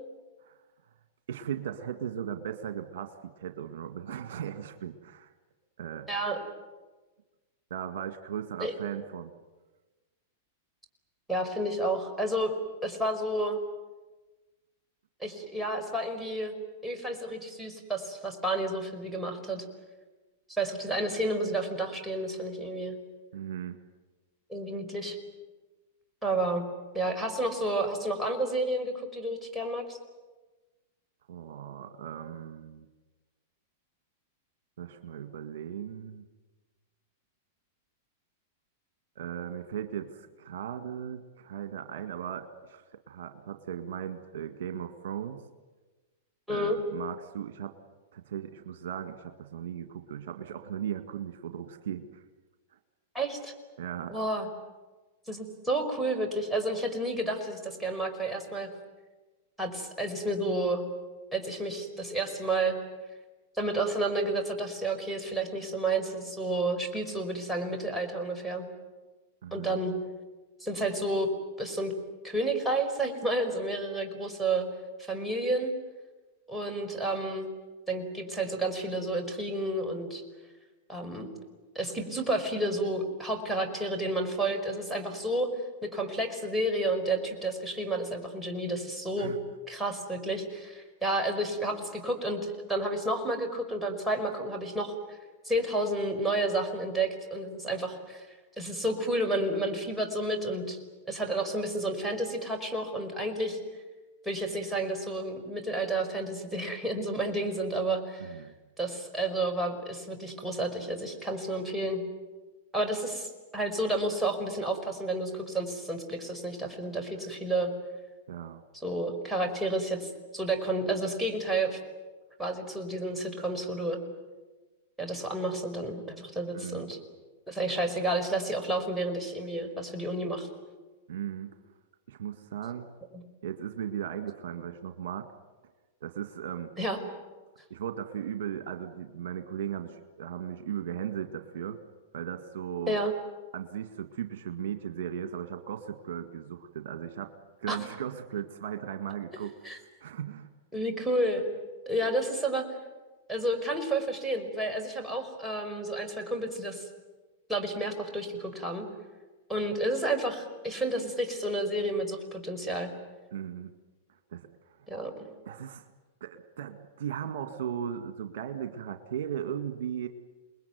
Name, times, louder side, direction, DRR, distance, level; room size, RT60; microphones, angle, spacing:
voice 1, 1.3-5.3 5.8-6.1 7.7-9.3 23.3-23.8 31.3-32.9 34.8-36.2 39.2-45.4 46.5-47.7 48.1-52.2 53.8-54.2 69.4-69.8 89.2-89.4 108.2-108.5 118.3-118.6 126.5-127.0 131.1-131.6 132.1-132.9 133.4-135.3 136.0-136.7 137.7-141.8 142.1-143.0 143.5-147.3 147.6-150.5 163.3-163.7 164.3-164.9 165.5-165.9 166.2-170.1, right 9 dB, 70° right, 7 dB, 1.9 m, -37 dB
voice 2, 6.1-6.4 8.6-8.7 11.3-12.5 12.8-13.6 15.2-16.6 16.8-19.7 20.5-23.0 24.5-25.2 26.2-26.7 26.9-30.0 46.5-46.8 53.1-53.5 54.1-54.5 55.3-58.7 59.6-60.8 61.3-62.8 63.6-68.7 69.5-69.9 70.6-71.3 71.6-71.9 72.2-74.7 75.0-75.7 76.5-77.5 77.9-80.2 80.9-81.3 81.8-85.5 85.8-89.3 89.7-95.2 95.4-98.3 98.6-100.8 101.1-103.6 104.2-108.3 108.8-112.0 112.7-117.7 118.8-121.8 122.4-124.0 125.0-127.0 127.5-130.5 133.1-133.2 136.8-137.0 142.9-143.1 147.7-147.8 149.6-149.8 150.7-151.5 151.9-152.7 153.3-156.9 157.5-158.9 159.5-162.9 164.9-165.3, right 1 dB, 5° right, 2 dB, 5.3 m, -31 dB
28.5 x 21.5 x 9.5 m, 1.2 s
hypercardioid pair, 110°, 0 cm